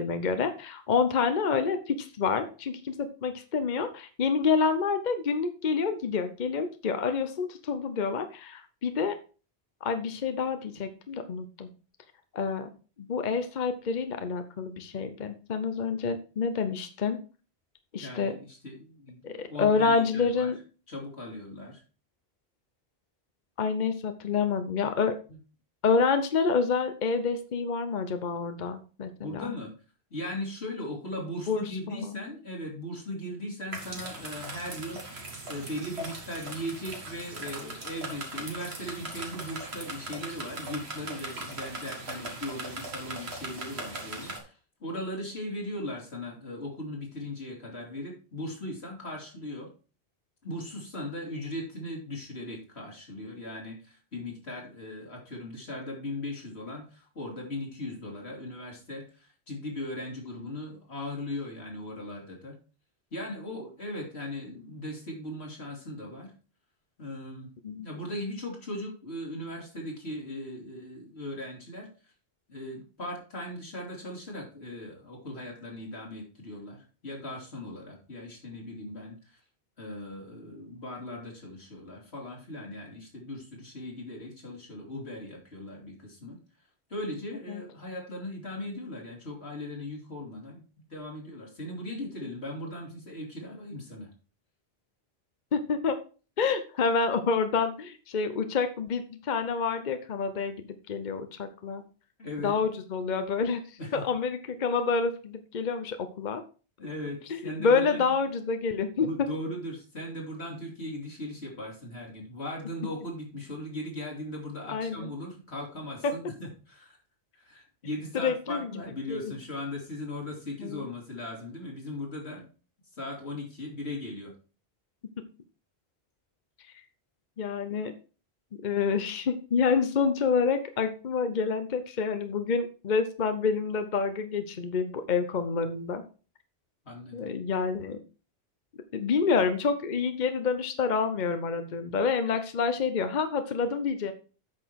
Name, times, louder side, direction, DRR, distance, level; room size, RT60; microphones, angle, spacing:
voice 1, 0.0-9.1 9.8-11.7 12.3-12.7 13.0-17.2 17.9-18.3 19.2-20.6 23.6-25.1 25.8-29.5 31.5-32.2 67.6-67.9 87.5-87.6 95.5-96.0 96.4-101.8 102.4-106.4 107.3-109.3 114.7-115.1 116.0-116.1 118.1-118.7 119.1-119.3 120.6-120.8 127.4-127.9 128.6-136.0 137.1-138.0 138.9-144.1, left 5 dB, 50° left, 9 dB, 0.9 m, -28 dB
voice 2, 18.0-20.5 20.9-21.8 29.2-29.7 30.1-49.7 50.4-62.5 63.1-66.3 67.0-67.5 67.8-72.1 72.5-79.4 79.8-86.4 86.9-90.6 90.9-94.1 102.2-102.5 103.8-104.0 106.8-108.2 109.0-117.0 117.3-122.5 122.9-124.3 136.8-137.3, left 1 dB, 90° left, -1 dB, 3.3 m, -38 dB
sound 1, 33.7-44.4, right 2 dB, 80° right, 2.2 m, -39 dB
8.7 x 6.1 x 4.6 m, 0.35 s
omnidirectional pair, 1.1 m